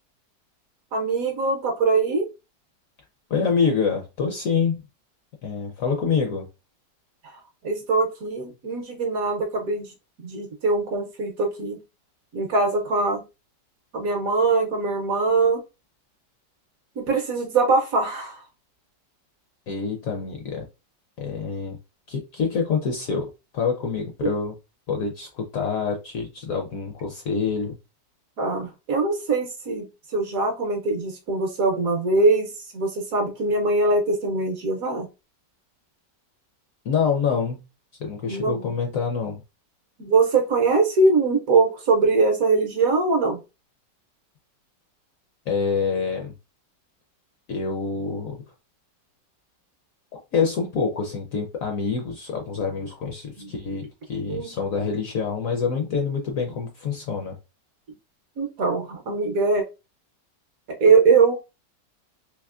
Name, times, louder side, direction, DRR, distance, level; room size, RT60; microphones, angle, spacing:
voice 1, 0.9-2.2 7.3-9.9 10.2-11.8 12.3-13.2 13.9-15.6 17.0-18.4 24.2-24.3 28.4-35.1 38.2-38.7 40.0-43.4 53.4-53.5 54.3-54.5 58.4-59.6 60.7-61.3, right 3 dB, 65° right, 2 dB, 1.0 m, -22 dB
voice 2, 3.3-4.8 5.4-6.5 19.7-20.6 21.2-21.8 22.1-24.5 24.9-27.8 36.9-37.6 38.0-39.4 45.5-46.3 47.5-48.3 50.1-57.4, left 5 dB, 70° left, 3 dB, 0.8 m, -26 dB
3.5 x 2.8 x 2.3 m, 0.27 s
omnidirectional pair, 1.9 m